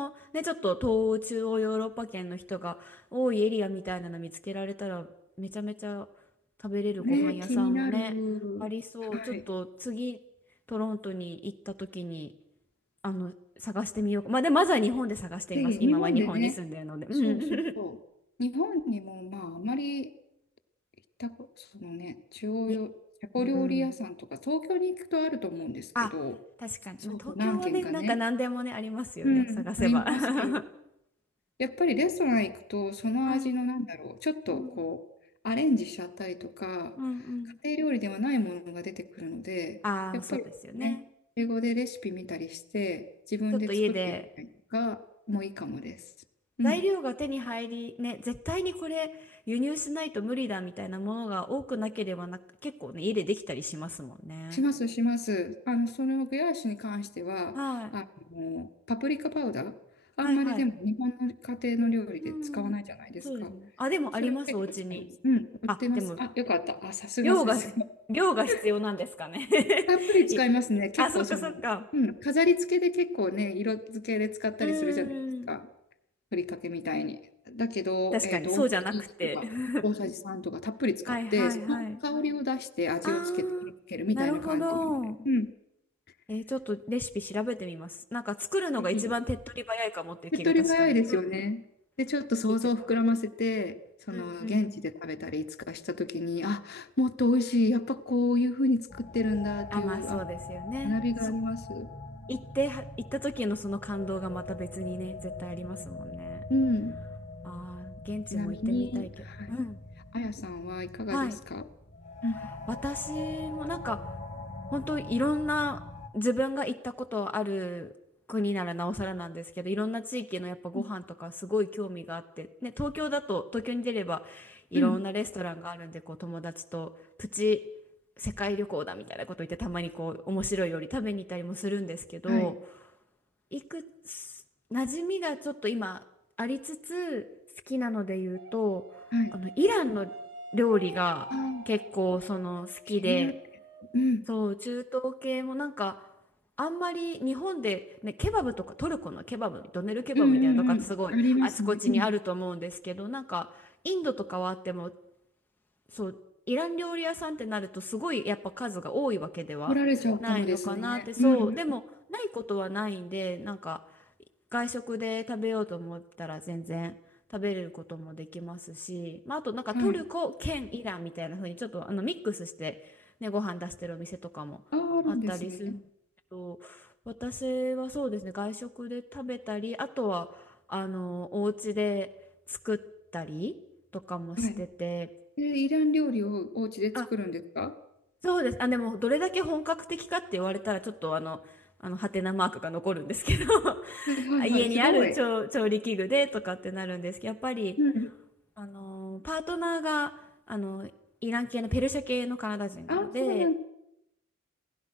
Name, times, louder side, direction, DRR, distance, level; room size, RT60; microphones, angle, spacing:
voice 1, 0.0-5.1 5.4-6.1 6.6-8.1 8.6-10.2 10.7-12.3 13.0-13.3 13.6-17.7 22.7-22.8 23.4-23.9 25.9-26.1 26.6-30.6 33.2-33.6 34.5-34.7 37.0-37.6 39.8-40.3 40.6-41.0 43.7-44.2 46.6-54.6 57.5-57.9 60.2-60.6 62.2-62.7 63.2-65.0 65.9-66.2 67.2-67.6 68.1-70.4 71.0-71.9 74.6-75.5 78.1-78.9 79.2-79.8 81.1-82.0 83.0-83.7 84.1-85.2 86.3-91.2 94.1-94.7 99.7-101.0 101.2-101.3 102.3-102.8 103.1-106.4 107.4-109.1 109.5-109.8 111.1-111.4 112.7-114.0 114.7-115.8 116.1-117.9 118.3-126.9 127.2-127.6 128.2-132.5 133.5-134.4 134.7-136.0 136.4-137.2 137.7-138.8 139.3-140.1 140.5-141.3 141.7-143.3 144.3-146.0 146.6-151.1 151.4-154.9 155.9-156.1 156.5-159.7 160.2-161.8 162.1-163.8 164.5-166.9 167.3-172.7 173.2-174.6 175.1-175.9 176.3-182.1 182.5-182.8 183.1-183.5 183.9-185.1 186.9-187.1 188.2-191.4 191.8-197.8 198.6-200.1 200.5-200.9 201.2-203.5, left 1 dB, 10° left, 4 dB, 0.8 m, -32 dB
voice 2, 7.0-8.7 9.1-9.4 15.5-16.5 17.2-17.9 18.4-20.1 21.2-21.3 21.7-22.9 23.3-26.4 27.1-28.2 29.2-30.6 31.6-35.0 35.4-36.9 37.6-39.8 40.1-40.4 40.7-41.0 41.4-45.0 45.3-46.0 46.6-46.8 54.5-57.6 57.9-59.7 60.2-63.5 64.2-64.4 64.9-67.4 68.5-68.6 69.9-71.5 71.9-75.1 75.5-75.7 76.3-77.2 77.5-78.6 78.9-79.0 79.3-79.4 79.8-83.4 83.9-85.0 85.2-85.5 88.8-89.0 90.3-91.6 92.0-93.8 94.1-100.2 100.8-101.9 106.5-107.0 108.3-109.6 110.1-111.6 112.2-112.5 120.7-120.9 124.7-125.0 132.3-132.5 139.1-139.4 141.3-141.7 142.9-143.3 143.9-144.2 150.1-150.9 151.1-152.1 159.7-161.5 169.7-170.0 174.7-175.8 184.4-184.6 185.4-187.7 194.1-195.2 197.8-198.1 202.9-203.5, left 2 dB, 50° left, 10 dB, 1.0 m, -29 dB
sound 1, 98.9-116.1, left 3 dB, 35° left, 1.8 m, -42 dB
sound 2, 138.3-143.9, right 2 dB, 55° right, 3.1 m, -44 dB
27.5 x 17.0 x 6.1 m, 0.82 s
head